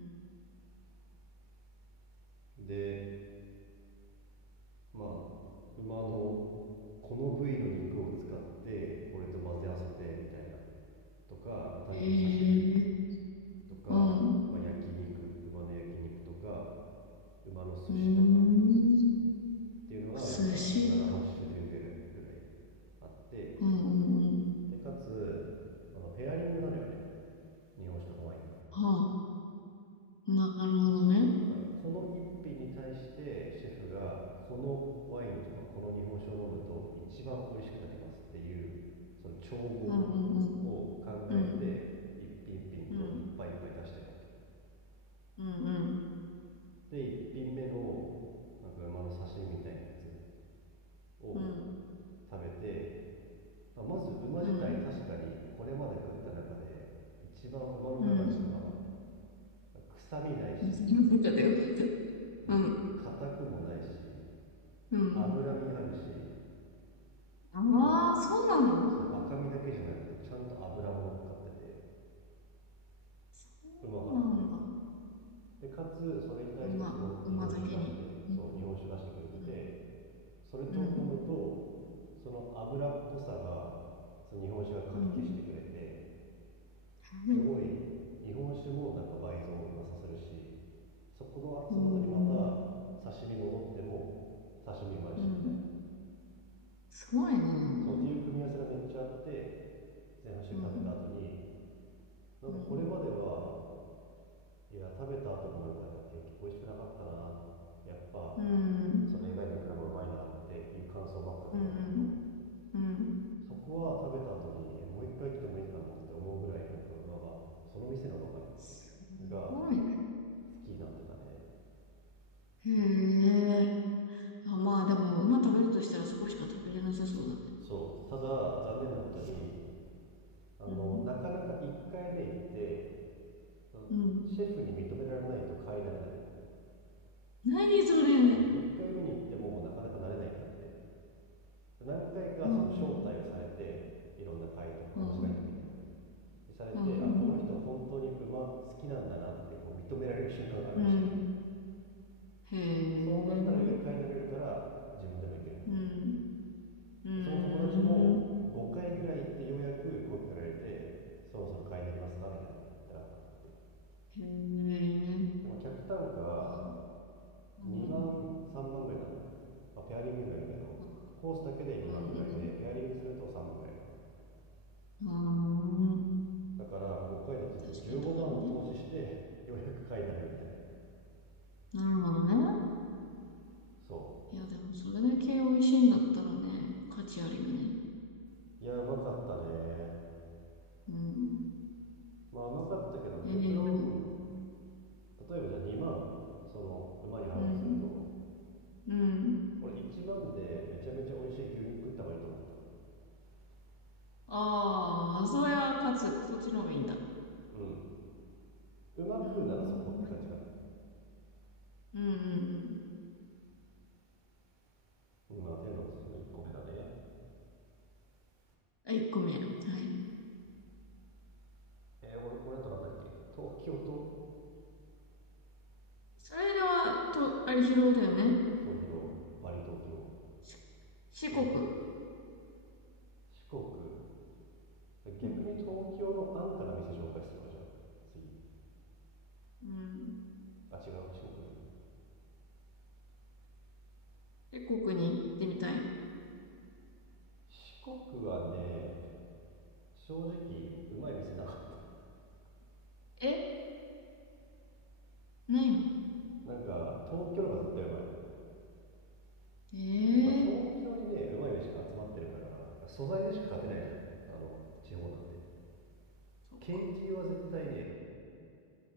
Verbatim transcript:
で、まあ馬のこの部位の肉を使ってこれと混ぜ合わせてみたいなとか、単純刺身とか、まあ、焼肉、馬の焼肉とか馬の寿司とかっていうのがななはち種類ぐらいあって、でかつあのペアリングなのよね、日本酒とワインが。はあ、なるほどね。この一品に対してシェフがこのワインとかこの日本酒を飲むと一番美味しくなりますっていうその調合を考えて一品一品といっぱいいっぱい出してるわけ。うんうん、で一品目のなんか馬の刺身みたいなやつを食べて、まあ、まず馬自体確かにこれまで食った中で一番馬の中では臭みないし、うん、硬くもないし、うん、脂身あるし、ああそうなの。赤身だけじゃなくてちゃんと脂も乗っかってて、馬がでかつそれに対して馬だけにそう日本酒出してくれて、それと飲むとその脂っぽさがその日本酒がかき消してくれて、すごい日本酒もなんか倍増をさせるし、そこのその後にまた刺身戻っても刺身うまいしみたいな、すごいね。そういう組み合わせがめっちゃあって、前半週食べた後に、うん、なんかこれまではいや食べた後もなんか結構美味しくなかったな、やっぱ、うん、その映画に比べてうまいなっていう感想ばっかり、うんうん、そこは食べた後にもう一回来てもいいかなって思うぐらいの馬がその店の馬が好きになってたね。へえ。あ、まあでも馬食べるとしたらそこしか食べれなさそうだね。そう。ただ残念なことにあの、うん、なかなかいっかいめ行って、うん、シェフに認められないと買えない。何それ。いっかいめに行ってもなかなか慣れないんだって。何回かその招待をされて、うん、いろんな会とか話し合いとかされて、うん、あこの人は本当に馬好きなんだなってこう認められる瞬間があるし、うん、へそうなったらいっかい慣れるから自分でもいける、うん、その友達もごかいぐらい行ってようやく声かけられて、そろそろ買いに行きますかみたいな言ったら、へえ。客単価がにまんさんまんぐらいなの、まあ、ペアリングぐらいだけどコースだけでにまんぐらいで、ペアリングするとさんまんぐらい。うんだからごかいだとじゅうごまんを投資してようやく買いになるみたいな。なるほどね。そう。いやでもそれだけ美味しいんだったらね、価値あるよね。いや、うまかったね。うん。まあうまかったけど、もちろん、例えばじゃあにまんその馬に払うとすると、うん。俺いちまんでめちゃめちゃ美味しい牛肉食った方がいいと思った。ああ、それは勝つ、そっちの方がいいんだ。うん。うまくならそこって感じかな。うんうんうん。まあ、でもそのいっこめだね。あ、いっこめ。はい。えー、俺、これとなんだっけ？東京都？それは、と、あれ、広尾だよね。東京、バリ東京。四国。四国。逆に東京の安価な店紹介するわじゃん、次。うん。あ、違う、四国。四国に行ってみたい。四国はね、正直うまい店なかった。え？ないの？なんか東京のが絶対うまい。えー、東京にね、うまい飯が集まってるから、素材でしか勝てないじゃん。地方なんで。ケーティーは絶対ね、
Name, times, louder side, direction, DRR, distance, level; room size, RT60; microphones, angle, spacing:
voice 1, 2.6-3.0 4.9-5.2 5.8-6.4 7.0-10.6 11.3-12.6 13.8-14.2 14.5-16.7 17.4-18.4 19.9-22.4 23.3-23.5 24.8-25.4 25.9-27.0 27.8-28.5 31.5-38.7 39.2-40.0 40.6-41.8 42.2-44.1 46.9-48.1 48.6-50.1 51.2-51.4 52.3-52.9 53.8-56.9 57.4-58.7 59.9-60.8 62.5-62.7 63.0-64.2 65.1-66.3 67.8-68.0 69.0-70.0 70.2-71.8 73.8-74.2 75.6-79.7 80.5-81.6 82.2-83.7 84.3-86.0 87.3-87.8 88.2-90.5 91.2-92.6 93.0-94.1 94.7-95.6 97.9-99.5 100.2-101.4 102.4-103.6 104.7-107.3 107.9-108.4 109.2-112.1 113.6-117.4 117.7-118.5 119.2-119.5 120.6-121.4 127.6-129.6 130.6-132.8 133.7-133.9 134.3-136.2 138.3-140.7 141.8-143.8 144.2-145.8 146.6-148.5 148.8-151.0 153.1-154.7 154.9-155.8 157.2-158.2 158.5-160.9 161.3-162.6 162.9-163.2 165.4-166.6 167.6-168.3 168.5-169.2 169.8-170.8 171.2-173.9 176.6-179.2 179.5-180.5 183.9-184.1 188.6-189.9 192.3-194.1 195.3-196.1 196.5-198.0 199.6-202.4 207.5-207.8 209.0-210.4 215.3-216.9 222.0-224.0 228.6-229.1 229.4-230.1 231.3-231.5 233.5-233.9 235.0-237.6 238.1-238.3 240.7-241.6 247.5-249.0 250.0-251.6 256.5-258.1 260.4-264.0 264.3-264.6 264.8-265.2 266.6-267.8, right 2 dB, 50° right, -1 dB, 1.0 m, -40 dB
voice 2, 11.9-12.9 13.9-14.3 17.9-19.0 20.2-21.0 23.6-24.4 28.7-29.1 30.3-31.3 39.9-40.5 41.3-41.6 42.9-43.2 45.4-45.9 51.3-51.6 54.4-54.7 58.0-58.3 60.6-61.9 62.5-62.7 64.9-65.2 67.5-68.9 73.6-74.7 76.6-76.9 77.2-77.9 78.3-78.4 79.3-79.6 80.7-81.0 84.9-85.2 87.1-87.4 91.7-92.4 95.2-95.5 96.9-98.0 100.5-100.8 102.5-102.8 108.4-109.0 111.5-112.0 112.7-113.1 118.7-118.8 119.2-119.9 122.6-123.7 124.1-127.4 130.7-131.0 133.9-134.2 137.4-138.4 142.4-143.1 145.0-145.3 146.7-147.3 150.7-151.2 152.5-153.7 155.7-156.2 157.0-158.2 164.1-165.3 166.4-166.6 167.6-168.0 170.8-171.0 171.9-172.4 175.0-176.0 177.9-178.0 178.4-178.6 181.7-182.5 184.3-187.7 190.9-191.4 193.2-193.9 197.3-197.8 198.9-199.4 204.3-207.0 209.3-210.2 211.9-212.8 218.9-220.0 226.3-228.3 230.4-230.6 231.1-231.7 235.2-235.4 239.6-240.1 244.5-245.8 253.2-253.4 255.5-255.9 259.7-260.5 266.5-266.6, left 3 dB, 45° left, 1 dB, 0.3 m, -30 dB
11.5 x 4.1 x 5.0 m, 2.4 s
omnidirectional pair, 1.1 m